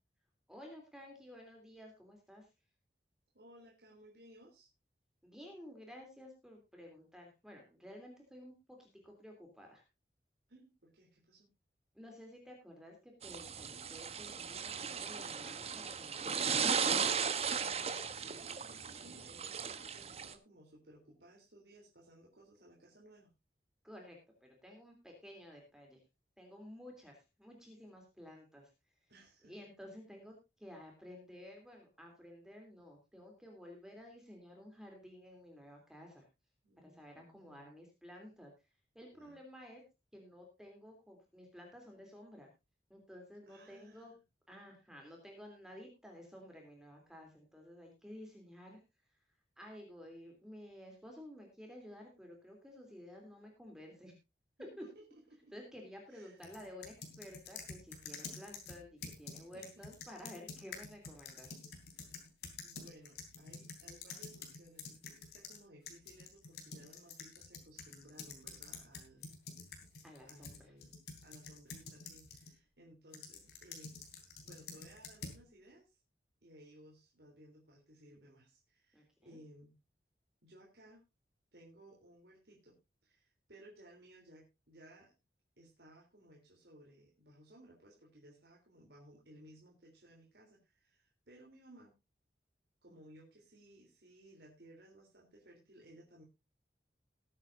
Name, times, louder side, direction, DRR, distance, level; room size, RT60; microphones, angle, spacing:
voice 1, 0.5-2.5 5.2-9.8 11.9-17.1 23.8-26.0 26.4-28.7 29.4-36.2 36.8-38.5 38.9-39.8 40.1-42.5 42.9-44.1 44.5-48.8 49.6-54.1 54.8-54.9 55.5-61.5 70.0-70.7 78.9-79.4, equal, 5° right, 1 dB, 3.1 m, -53 dB
voice 2, 3.3-4.7 10.5-11.5 18.1-23.3 29.1-29.5 36.6-37.7 39.1-39.4 43.5-44.2 54.6-55.5 56.1-56.4 59.5-59.8 61.9-62.3 62.6-69.3 70.3-74.0 74.4-76.0 76.4-79.7 80.4-81.0 81.5-82.8 83.0-85.1 85.6-91.9 92.8-96.2, right 1 dB, 75° right, -2 dB, 3.5 m, -60 dB
sound 1, 13.2-20.3, right 6 dB, 35° right, 1.0 m, -36 dB
sound 2, 56.4-65.6 65.9-72.5 73.1-75.4, left 5 dB, 70° left, 3.3 m, -49 dB
20.5 x 9.0 x 2.6 m, 0.25 s
head